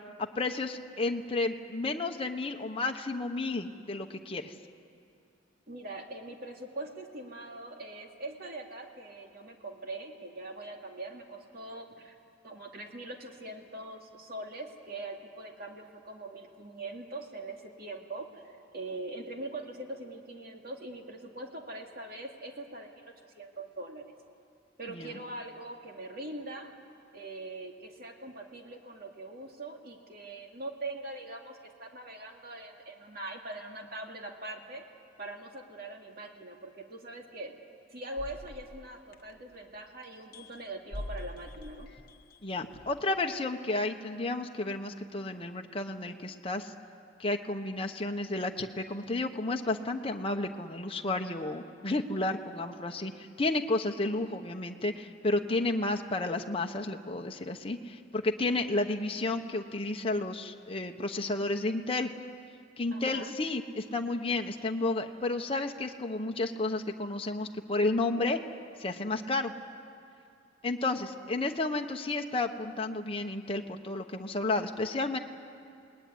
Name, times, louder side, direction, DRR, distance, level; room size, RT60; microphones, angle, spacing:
voice 1, 0.2-4.5 24.9-25.2 42.4-46.7 47.2-62.1 62.8-68.4 68.8-69.5 70.6-75.2, left 2 dB, 30° left, 3 dB, 1.0 m, -32 dB
voice 2, 5.7-12.2 12.4-24.0 24.8-26.7 27.1-34.8 35.2-37.6 37.9-41.9 62.9-63.4, right 2 dB, 55° right, 2 dB, 2.5 m, -42 dB
sound 1, 38.2-39.7 40.1-43.2, left 1 dB, 55° left, 1.1 m, -45 dB
28.5 x 19.5 x 9.5 m, 2.4 s
head